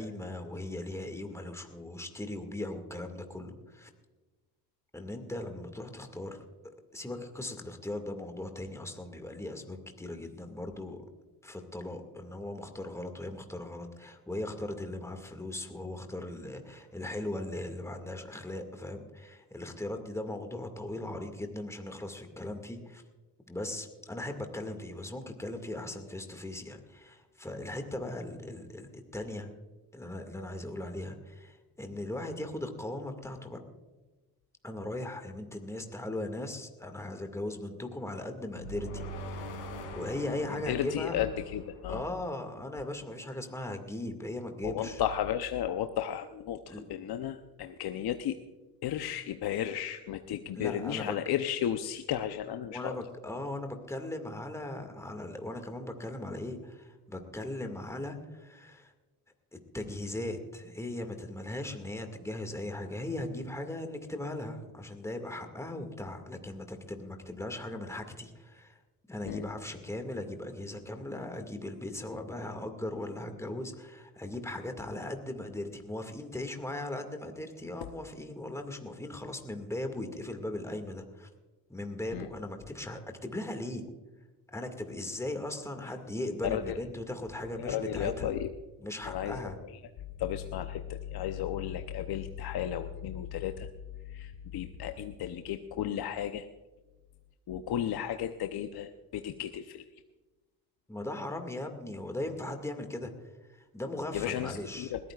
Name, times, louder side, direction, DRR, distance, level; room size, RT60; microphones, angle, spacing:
voice 1, 0.0-3.9 4.9-6.4 6.9-11.0 11.4-23.0 23.5-29.5 29.9-33.6 34.6-39.5 39.9-41.2 41.9-45.0 46.7-46.8 50.5-51.1 52.6-58.9 59.5-68.8 69.1-81.3 81.7-83.8 84.5-88.3 88.8-89.6 100.9-103.1 103.5-104.9, left 1 dB, 5° left, 5 dB, 2.1 m, -38 dB
sound 1, 38.5-42.6, equal, 85° left, 3.6 m, -43 dB
voice 2, 40.5-42.0 44.6-48.4 48.8-53.0 69.3-69.5 82.1-82.3 86.4-86.8 87.6-88.5 89.0-89.5 90.2-93.7 94.1-96.5 97.5-99.8 104.1-105.1, left 10 dB, 50° left, 8 dB, 0.9 m, -34 dB
21.0 x 15.0 x 2.5 m, 1.2 s
hypercardioid pair, 65°, 47 cm